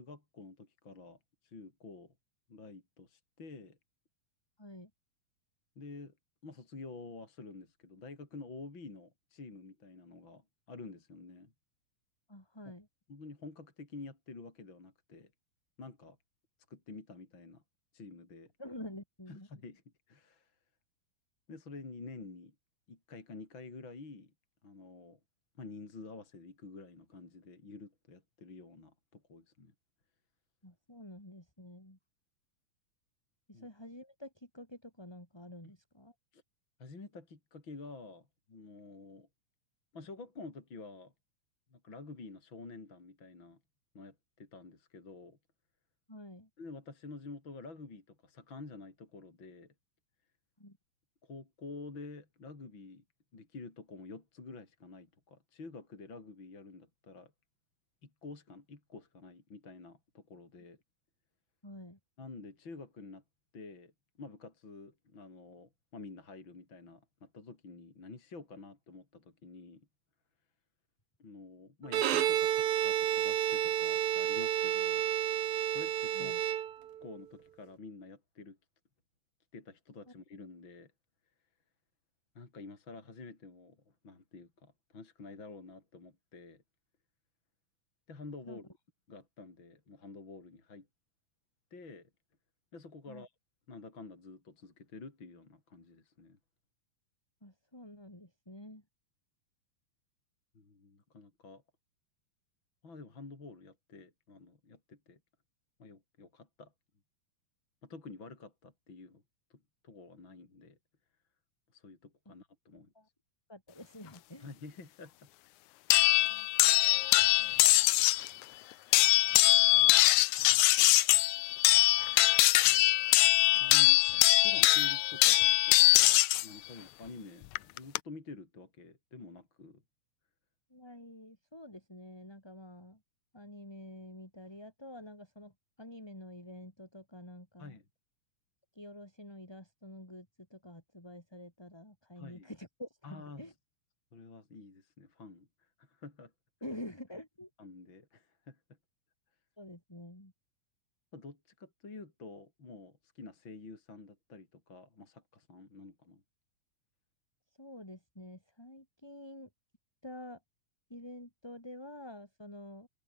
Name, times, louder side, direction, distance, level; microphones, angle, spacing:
voice 1, 0.0-2.1 2.5-3.8 5.8-6.1 6.4-11.5 12.6-12.7 13.1-15.3 15.8-16.2 16.7-17.6 17.9-18.5 19.3-19.8 20.1-20.5 21.5-22.6 22.9-24.3 24.6-25.2 25.6-29.7 33.5-33.7 35.6-35.7 36.3-36.4 36.8-39.3 39.9-41.1 41.7-43.6 44.0-45.4 46.6-49.7 51.2-53.0 53.3-57.3 58.0-60.8 62.2-63.2 63.5-63.9 64.2-69.9 71.2-75.1 75.7-76.5 77.0-78.6 79.5-80.9 82.4-86.6 88.1-88.8 89.1-90.9 91.7-92.1 92.7-93.3 93.7-96.4 100.6-101.6 102.8-105.2 105.8-106.7 107.8-109.2 109.5-110.8 111.7-112.9 114.4-115.3 118.8-121.0 122.6-122.9 123.6-129.8 137.6-137.9 142.2-142.5 143.0-143.5 144.1-146.3 147.6-148.6 151.1-156.2, left 3 dB, 35° left, 5.1 m, -49 dB
voice 2, 4.6-4.9 12.3-12.9 18.6-19.5 30.6-32.0 33.5-36.1 46.1-46.5 50.6-50.8 61.6-62.0 76.1-76.4 88.5-88.6 93.1-93.3 97.4-98.8 112.3-112.4 113.0-113.1 113.5-114.5 130.7-133.0 133.3-135.5 135.8-137.8 138.8-143.5 146.6-147.5 149.6-150.3 157.6-159.5 160.0-160.4 160.9-162.9, left 1 dB, 5° left, 6.8 m, -48 dB
Bowed string instrument, 71.8-77.1, right 11 dB, 90° right, 3.6 m, -30 dB
sound 1, 115.9-118.3 118.9-126.5 127.6-128.0, left 18 dB, 80° left, 1.8 m, -23 dB
omnidirectional pair, 4.0 m